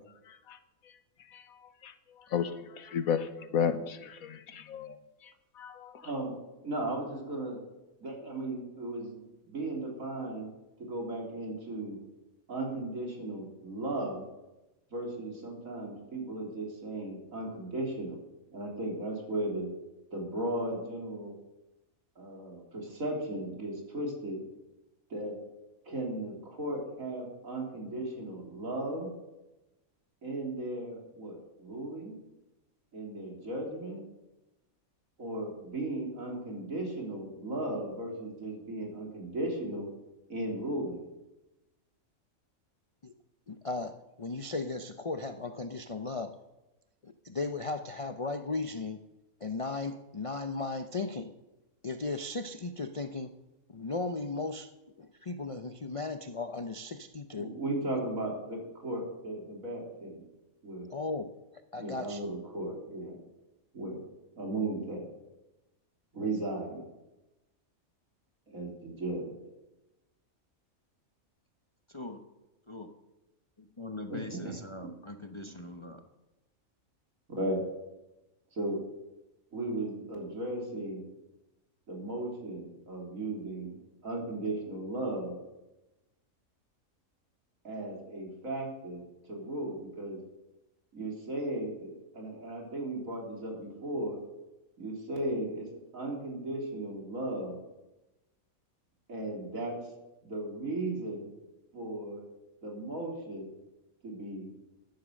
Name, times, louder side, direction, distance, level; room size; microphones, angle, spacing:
voice 1, 2.8-3.3 3.5-4.0 4.2-5.0 5.6-5.9, left 7 dB, 80° left, 1.4 m, -31 dB
voice 2, 6.0-6.4 6.6-7.6 8.0-9.2 9.4-10.5 10.8-12.0 12.5-14.3 14.9-18.2 18.5-19.7 20.1-21.3 22.2-24.4 25.1-25.4 25.9-29.1 30.2-32.2 32.9-34.0 35.2-39.9 40.3-41.0 57.4-60.2 60.6-60.9 61.8-63.2 63.7-64.0 64.4-65.0 66.1-66.8 68.5-69.3 74.1-74.6 77.3-77.6 78.5-78.8 79.5-81.0 81.9-85.4 87.6-90.2 90.9-94.2 94.8-95.7 95.9-97.6 99.1-99.8 100.2-101.3 101.7-102.3 102.6-103.5 104.0-104.5, right 1 dB, 70° right, 3.9 m, -36 dB
voice 3, 43.5-46.4 47.0-49.0 49.4-51.3 51.8-53.3 53.7-54.7 55.0-57.5 60.9-61.4 61.7-62.2, left 3 dB, 40° left, 0.5 m, -36 dB
voice 4, 73.6-76.0, left 2 dB, 25° left, 1.0 m, -42 dB
15.0 x 10.5 x 6.5 m
omnidirectional pair, 1.5 m